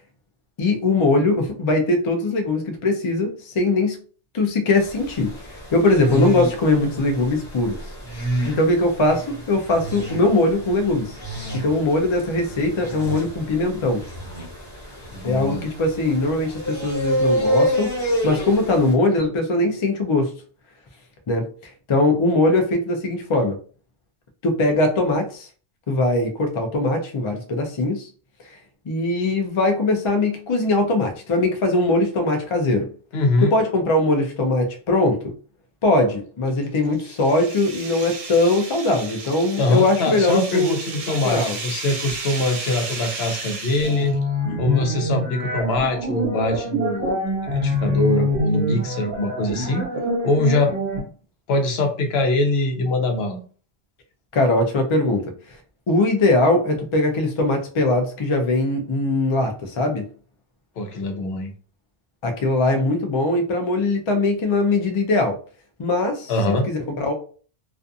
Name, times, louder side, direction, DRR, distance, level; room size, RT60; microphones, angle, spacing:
voice 1, 0.6-4.0 4.3-5.3 5.7-7.9 8.4-11.2 11.5-14.0 15.2-17.9 18.2-20.3 21.3-23.6 24.4-25.5 25.9-28.1 28.9-32.9 33.4-35.3 35.8-41.6 44.5-44.6 54.3-55.3 55.9-60.1 62.2-65.4 65.8-66.3 66.7-67.1, left 2 dB, 45° left, 4 dB, 0.4 m, -21 dB
sound 1, 4.8-18.9, equal, 25° left, 1.1 m, -28 dB
voice 2, 15.1-15.6 33.1-33.5 39.6-44.1 44.6-47.1 47.6-49.9 50.2-50.7 51.5-53.4 60.8-61.5 66.3-66.7, left 2 dB, 75° left, 4 dB, 0.8 m, -23 dB
sound 2, 36.5-44.2, right 3 dB, 70° right, 0.8 m, -34 dB
sound 3, 43.8-51.0, left 1 dB, 40° right, 1.0 m, -25 dB
2.4 x 2.3 x 2.6 m, 0.41 s
omnidirectional pair, 1.1 m